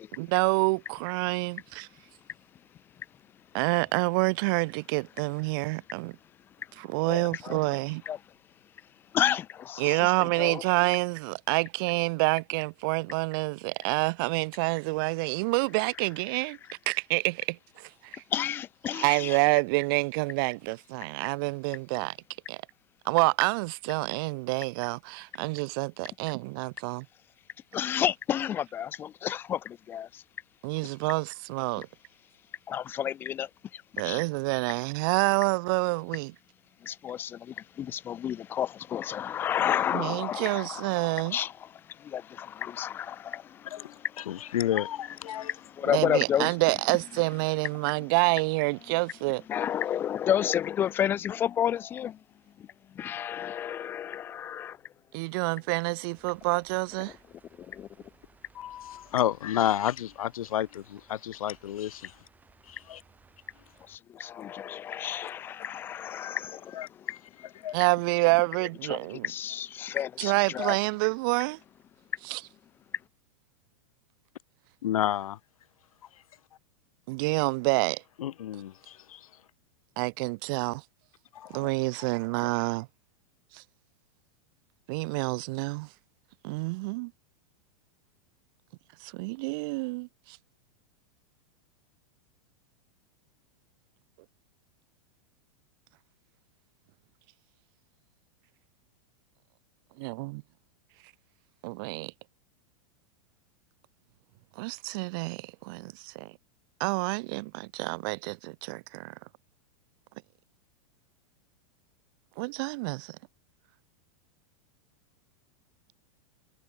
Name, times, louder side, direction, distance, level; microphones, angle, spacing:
voice 1, 0.2-1.9 3.5-6.1 6.8-8.0 9.8-16.6 16.9-18.2 18.9-22.1 22.5-22.6 23.0-27.0 30.6-31.9 34.0-36.3 39.9-41.4 45.9-49.4 55.1-57.2 67.7-69.2 70.2-71.6 72.3-72.4 77.1-78.0 80.0-80.8 81.5-82.9 83.5-83.6 84.9-85.9 86.4-87.1 89.0-90.4 100.0-100.4 101.6-102.1 104.6-106.4 106.8-109.2 112.4-113.2, right 26 dB, 40° right, 1.2 m, -28 dB
voice 2, 6.5-6.8 7.1-7.6 8.1-8.2 8.7-10.6 18.3-19.4 27.7-30.2 31.8-31.9 32.7-34.2 36.8-44.5 45.0-46.6 49.5-52.2 52.6-54.9 57.6-57.9 63.8-67.6 68.8-70.8, left 10 dB, 10° left, 0.3 m, -32 dB
voice 3, 44.3-45.0 45.3-45.5 58.6-62.1 62.7-63.0 66.2-66.4 66.7-66.9 67.6-67.8 74.8-75.4 78.2-79.3 81.3-81.7, left 11 dB, 90° left, 2.5 m, -30 dB
sound 1, 56.1-64.0, right 4 dB, 10° right, 7.6 m, -61 dB
supercardioid pair, 170°, 17 cm